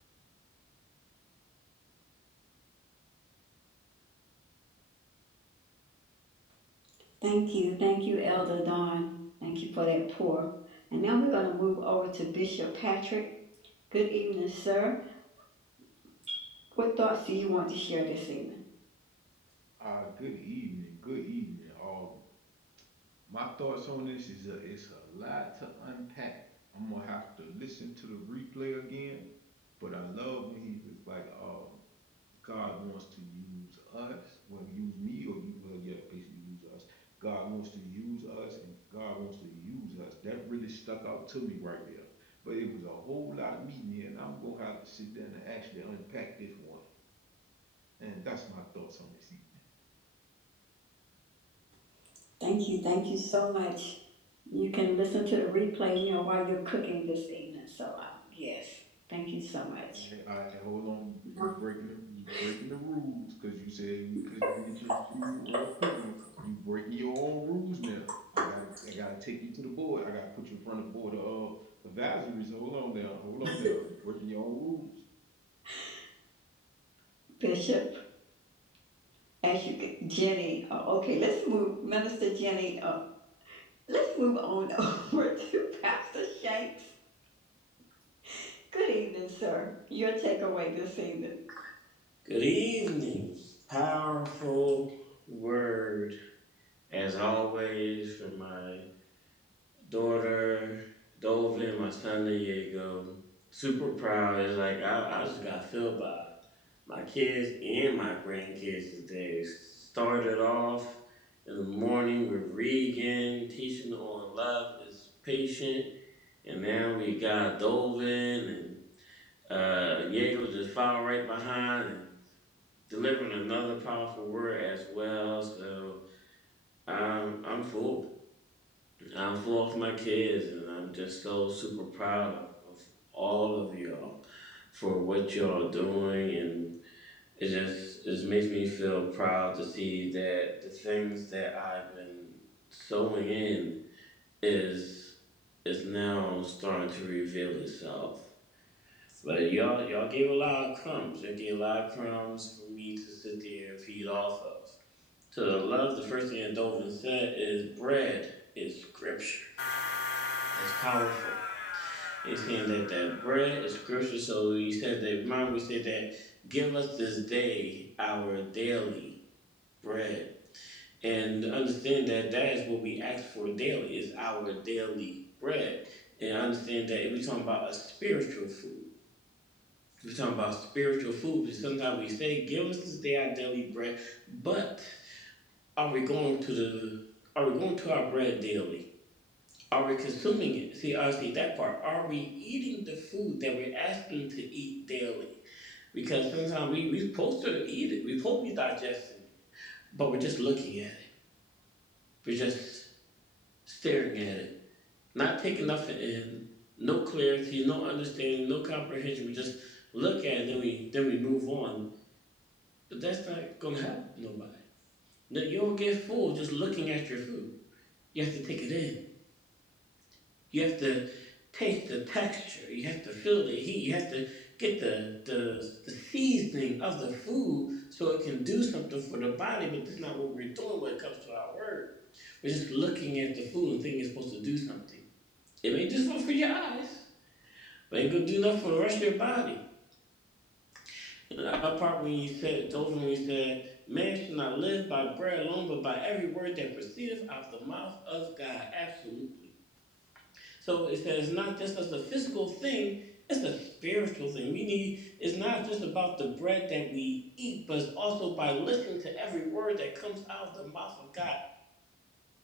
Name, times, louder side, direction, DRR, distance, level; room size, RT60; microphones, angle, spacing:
voice 1, 7.2-9.1 9.4-13.3 13.9-15.1 16.3-18.5 52.4-54.0 54.5-58.8 59.1-60.1 61.4-61.5 62.3-62.5 64.4-65.0 65.8-65.9 68.4-68.5 73.4-73.6 75.6-76.1 77.4-78.0 79.4-83.0 83.5-86.9 88.2-91.4, right 1 dB, 30° right, -2 dB, 0.9 m, -31 dB
voice 2, 19.8-22.2 23.3-26.4 26.7-29.3 29.8-31.8 32.4-46.9 48.0-49.4 59.9-66.1 66.4-75.0, right 2 dB, 55° right, 2 dB, 0.5 m, -40 dB
voice 3, 92.2-96.3 96.9-98.8 99.9-103.2 103.5-106.3 106.9-111.0 111.5-115.9 116.4-122.1 122.9-126.2 126.9-128.1 129.0-132.9 133.1-142.4 142.7-144.1 144.4-145.1 145.6-148.2 149.2-154.6 155.3-159.5 160.5-161.4 161.7-169.1 169.8-178.8 180.0-185.3 185.8-187.0 187.4-188.8 189.7-199.3 199.5-201.1 202.2-202.9 203.7-204.5 205.1-206.4 206.8-211.8 212.9-214.6 215.3-217.5 218.1-219.1 220.5-231.8 232.1-235.0 235.6-237.1 237.4-239.6 240.8-249.5 250.3-261.3, right 1 dB, ahead, -4 dB, 0.7 m, -33 dB
sound 1, 159.6-164.1, left 4 dB, 60° left, 0.4 m, -36 dB
3.4 x 2.3 x 3.5 m, 0.77 s
head